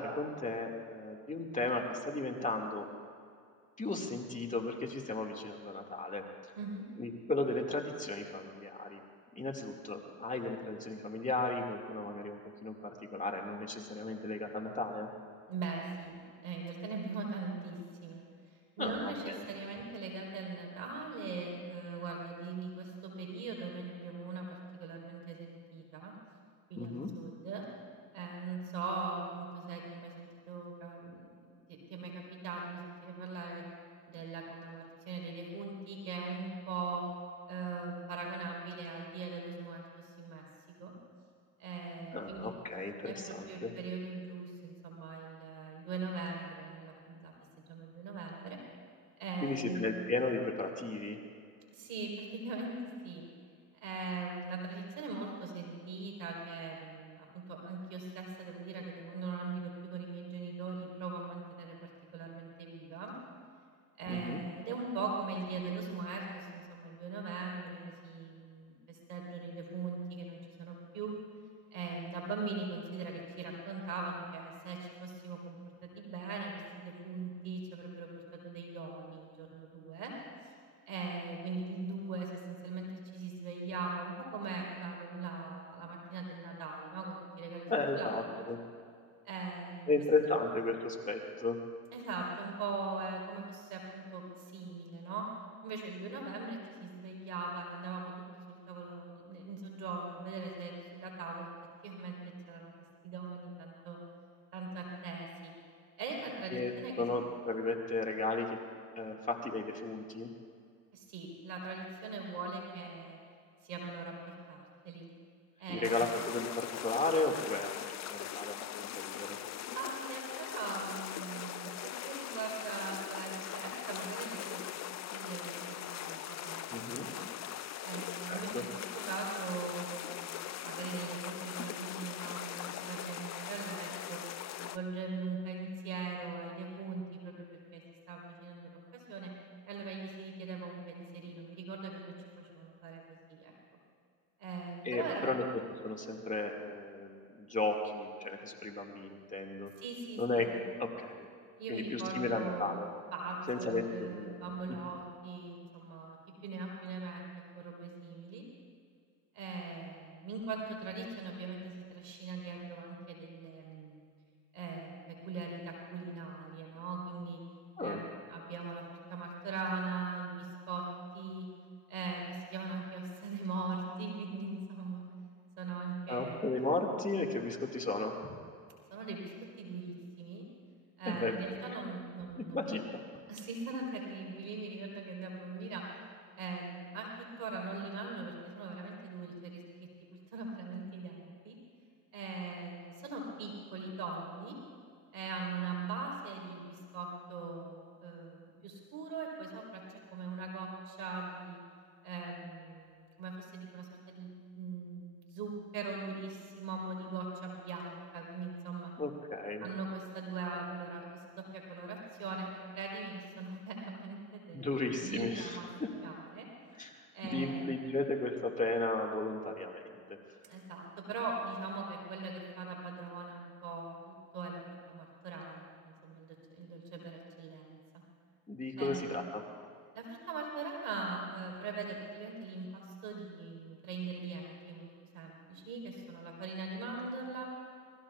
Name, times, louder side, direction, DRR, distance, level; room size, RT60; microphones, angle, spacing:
voice 1, 0.0-2.9 3.8-6.2 7.0-9.0 9.4-15.1 18.8-19.4 26.8-27.1 42.1-43.7 49.4-51.2 64.1-64.4 87.7-88.6 89.9-91.6 106.5-108.5 108.9-110.3 115.7-119.4 126.7-127.1 128.3-128.6 144.8-145.4 145.8-149.7 150.2-151.3 151.7-152.9 153.5-154.4 167.8-168.0 176.1-178.1 181.1-181.4 182.4-182.8 209.0-209.6 214.5-215.9 216.8-220.4 228.5-229.4, left 2 dB, 15° left, 2 dB, 2.2 m, -35 dB
voice 2, 6.6-6.9 15.5-18.2 18.8-26.1 26.7-27.7 28.1-31.3 31.7-33.6 34.1-37.1 37.5-40.5 40.8-40.9 41.6-42.5 43.0-47.3 47.7-48.6 49.2-49.8 51.7-53.2 53.8-63.1 64.0-71.1 71.7-75.6 75.8-80.1 80.4-80.5 80.9-88.5 89.2-89.9 91.9-95.3 95.6-101.5 101.8-102.7 103.0-104.0 104.5-105.5 106.0-107.1 110.9-113.2 113.6-115.1 115.6-116.0 119.7-124.6 124.9-127.2 127.8-134.2 134.6-137.4 137.7-137.8 138.1-139.3 139.6-143.5 144.4-145.3 149.8-150.2 150.5-150.6 151.6-152.8 153.1-156.2 156.4-157.2 157.5-158.4 159.3-164.0 164.5-167.4 167.8-168.8 169.1-170.9 171.1-171.5 171.9-175.0 175.6-176.6 178.9-180.5 181.0-182.7 183.3-185.8 186.3-191.6 192.1-194.6 195.1-199.8 200.1-201.6 202.0-208.9 209.6-215.7 216.0-216.5 217.1-217.7 220.4-224.6 224.9-225.7 226.0-227.8 228.8-229.1 229.9-234.9 235.1-237.5, right 4 dB, 80° right, 0 dB, 4.4 m, -41 dB
sound 1, 115.8-134.8, left 12 dB, 40° left, 0.6 m, -41 dB
26.5 x 20.5 x 2.5 m, 2.3 s
hypercardioid pair, 85°, 43 cm